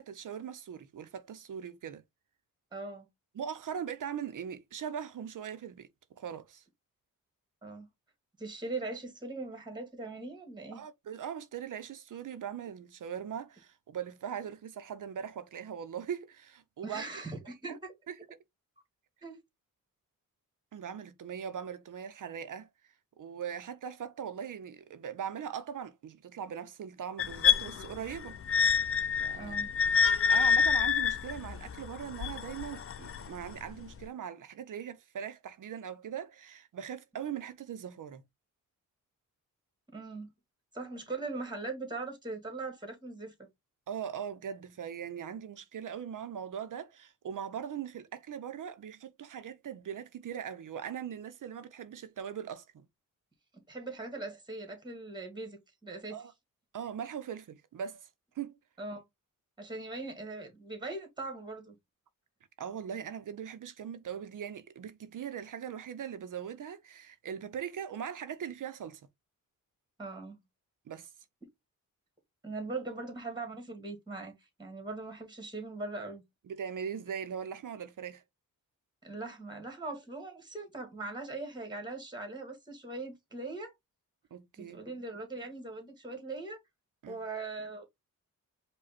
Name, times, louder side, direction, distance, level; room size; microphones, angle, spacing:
voice 1, 0.0-2.0 3.3-6.6 10.7-17.0 17.6-17.8 18.1-18.2 20.7-22.7 23.2-28.4 29.2-29.6 30.3-38.2 43.9-52.9 56.1-56.3 56.7-58.1 58.4-58.5 62.6-69.0 70.9-71.1 76.5-78.2 84.3-84.8 87.0-87.2, right 8 dB, 65° right, 0.7 m, -40 dB
voice 2, 2.7-3.1 7.6-7.9 8.4-10.8 16.8-17.9 19.2-19.4 29.4-29.7 39.9-40.3 40.7-43.3 53.5-56.2 58.8-59.0 59.6-61.7 70.0-70.4 72.4-74.3 74.6-76.2 79.0-83.7 84.6-86.6 87.1-87.8, right 3 dB, 15° right, 1.5 m, -40 dB
sound 1, 27.2-33.3 34.0-34.1, left 7 dB, 40° left, 0.5 m, -27 dB
5.1 x 2.3 x 4.1 m
wide cardioid pair, 115°, 34 cm